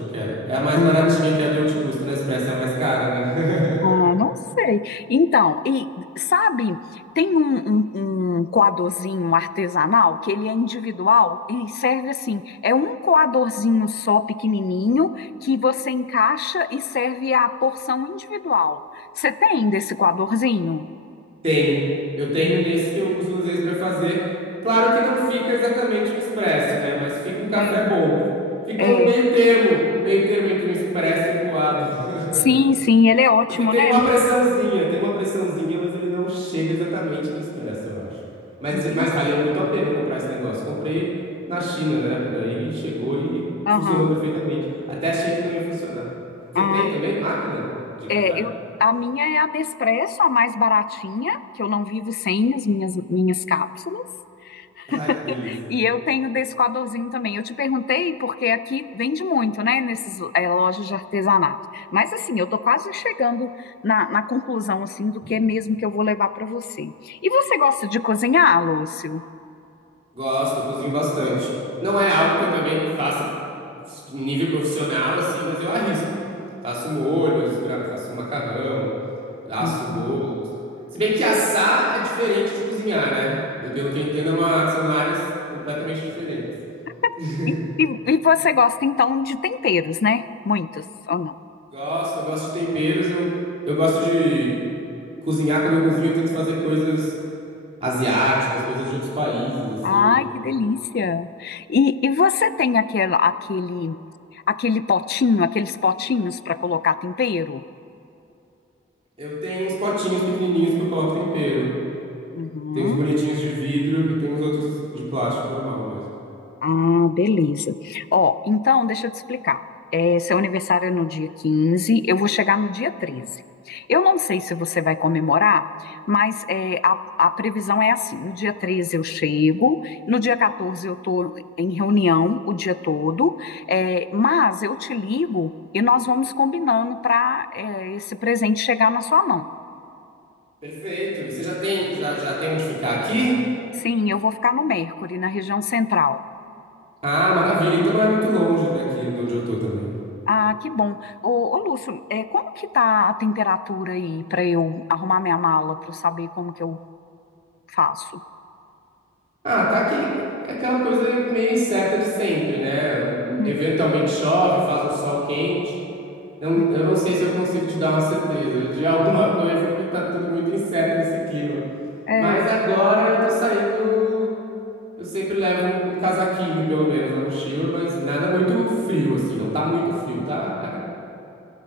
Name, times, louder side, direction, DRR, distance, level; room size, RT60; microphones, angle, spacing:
voice 1, 0.0-3.9 21.4-21.8 22.2-24.2 24.6-28.2 28.7-32.5 33.7-38.1 38.6-41.1 41.5-43.4 43.7-44.1 44.3-44.6 44.9-46.1 46.6-47.7 48.3-48.4 54.9-55.5 65.2-65.3 70.1-71.5 71.8-73.2 73.9-76.0 76.6-78.9 79.4-80.4 80.9-85.2 85.5-86.5 87.2-87.5 91.7-93.3 93.7-94.6 95.2-97.1 97.8-100.1 109.2-111.7 112.7-114.7 114.9-116.0 140.6-143.4 147.0-149.9 159.4-160.1 160.4-165.8 166.4-171.6 172.2-174.3 175.0-180.8, equal, 30° right, -4 dB, 3.0 m, -22 dB
voice 2, 0.8-1.2 3.8-5.9 6.2-18.8 19.2-20.8 22.4-22.8 27.6-27.8 28.8-29.1 32.4-34.1 38.7-39.1 43.7-44.1 46.5-46.9 48.1-48.5 48.8-54.1 54.5-63.5 63.8-69.2 79.6-80.3 87.0-87.1 87.5-91.3 99.8-104.0 104.5-107.6 112.4-113.0 116.6-119.6 119.9-123.3 123.7-139.5 143.8-146.2 150.3-156.8 157.7-158.2 163.4-163.6 166.6-166.7 172.1-172.5, left 5 dB, 50° left, 16 dB, 0.3 m, -21 dB
15.0 x 12.5 x 5.1 m, 2.7 s
head